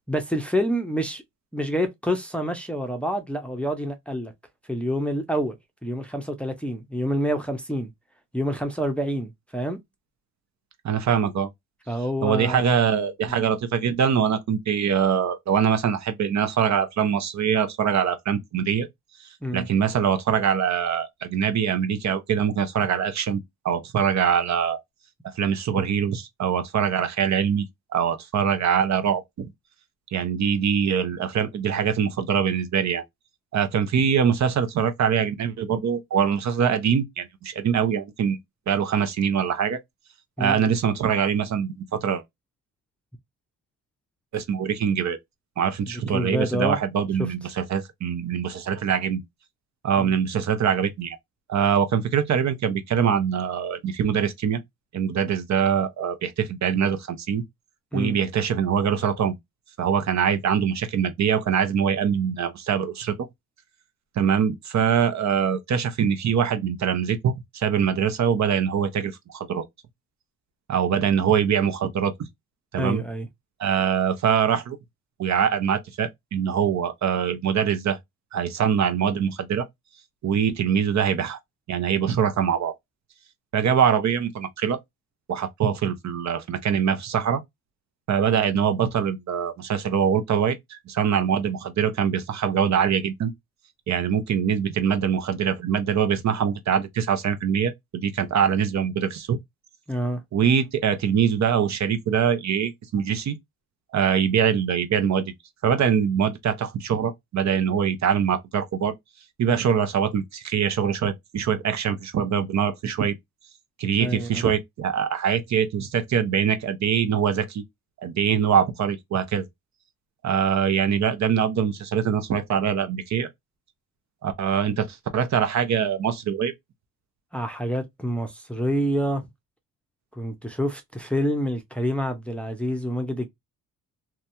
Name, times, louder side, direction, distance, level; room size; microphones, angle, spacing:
voice 1, 0.1-1.2 1.5-4.3 4.7-5.6 5.8-7.9 8.3-9.8 11.9-12.7 13.3-13.4 19.4-19.7 40.4-40.6 45.8-46.8 50.0-50.1 57.9-58.2 72.8-73.3 99.9-100.2 114.0-114.4 127.3-129.2 130.2-133.3, equal, 5° left, 0.6 m, -27 dB
voice 2, 10.8-11.5 12.2-18.9 19.2-24.8 25.4-27.7 27.9-29.5 30.1-33.0 33.5-38.4 38.7-39.8 40.4-42.2 44.3-45.2 45.6-49.2 49.8-51.2 51.5-54.6 54.9-57.4 57.9-59.4 59.8-63.2 64.2-69.6 70.7-72.1 72.7-73.0 73.6-74.8 75.2-78.0 78.3-79.7 80.2-81.4 81.7-82.7 83.5-84.8 85.3-87.4 88.1-93.3 93.9-99.4 100.3-103.4 103.9-105.3 105.6-108.9 109.4-113.1 113.8-117.6 118.0-119.4 120.2-123.3 124.2-126.5, right 7 dB, 50° right, 0.6 m, -23 dB
2.9 x 2.3 x 2.6 m
cardioid pair, 100°, 36 cm